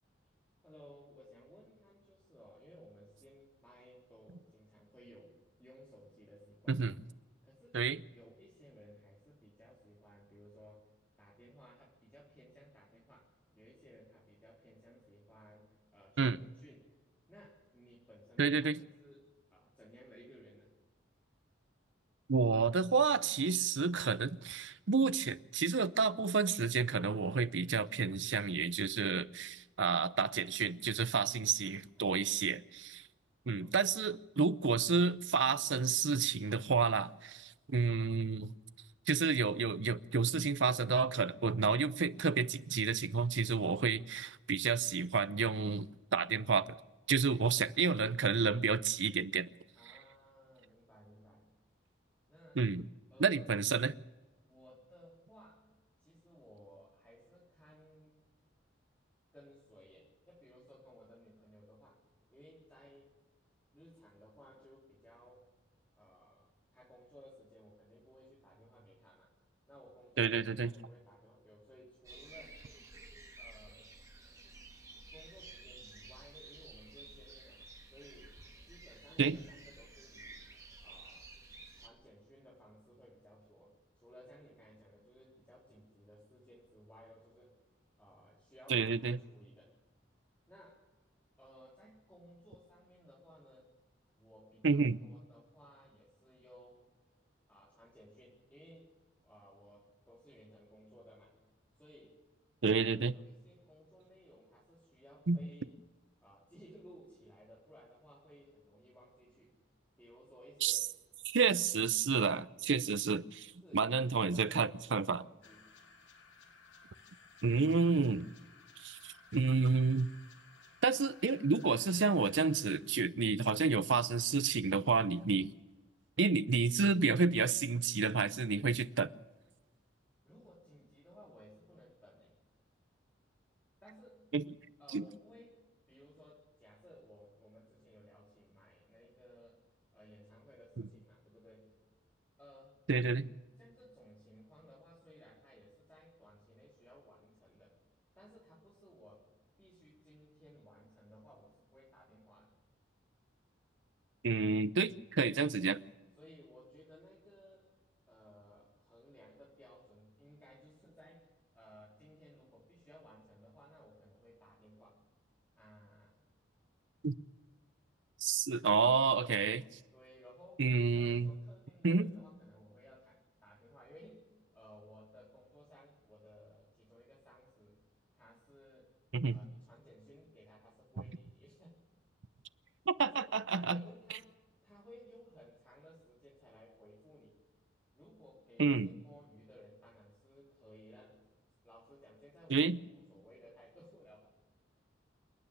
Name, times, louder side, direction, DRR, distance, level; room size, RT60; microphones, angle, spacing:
voice 1, 0.6-6.9 7.4-7.8 8.1-10.9 11.2-16.9 17.3-20.7 32.0-32.1 33.6-33.9 49.7-51.5 52.3-52.6 53.1-53.7 54.4-55.6 56.0-58.2 59.3-62.0 62.3-63.1 63.7-65.4 66.0-69.3 69.7-72.6 73.4-73.9 75.1-78.4 78.6-80.5 80.8-81.3 81.8-87.5 88.0-89.7 90.5-90.9 91.4-93.7 94.2-96.9 97.5-98.9 99.2-101.4 101.8-102.2 102.7-105.7 106.2-109.6 110.0-110.9 113.6-115.8 130.2-132.4 133.8-134.2 134.8-135.6 135.9-139.6 139.9-141.7 142.4-142.8 143.1-143.3 143.6-147.7 148.2-149.2 149.6-152.5 156.2-157.7 158.1-161.3 161.5-165.0 165.6-166.2 169.9-170.6 170.9-174.2 174.5-177.8 178.2-178.9 179.3-181.8 183.0-183.3 183.7-184.3 184.6-187.3 187.9-191.1 191.6-194.3, equal, 10° left, -5 dB, 4.0 m, -59 dB
voice 2, 18.4-18.8 22.3-33.0 33.5-38.5 39.1-45.9 46.1-46.7 47.1-49.5 52.6-52.8 53.2-53.9 70.2-70.7 79.2-79.4 88.7-89.2 94.6-95.0 102.6-103.1 105.3-105.4 110.6-110.8 111.3-115.2 117.4-118.3 118.8-120.1 120.8-125.5 126.2-129.1 134.3-134.4 134.9-135.0 142.9-143.3 154.2-155.8 167.0-167.1 168.2-169.6 170.6-171.3 171.8-172.1 179.1-179.4 182.9-183.8 188.6-188.9 192.5-192.8, right 5 dB, 80° right, 15 dB, 0.7 m, -30 dB
sound 1, 72.0-81.9, right 3 dB, 15° right, 1.8 m, -53 dB
sound 2, 115.4-123.0, left 4 dB, 75° left, 2.4 m, -59 dB
28.0 x 9.5 x 10.0 m, 1.1 s
head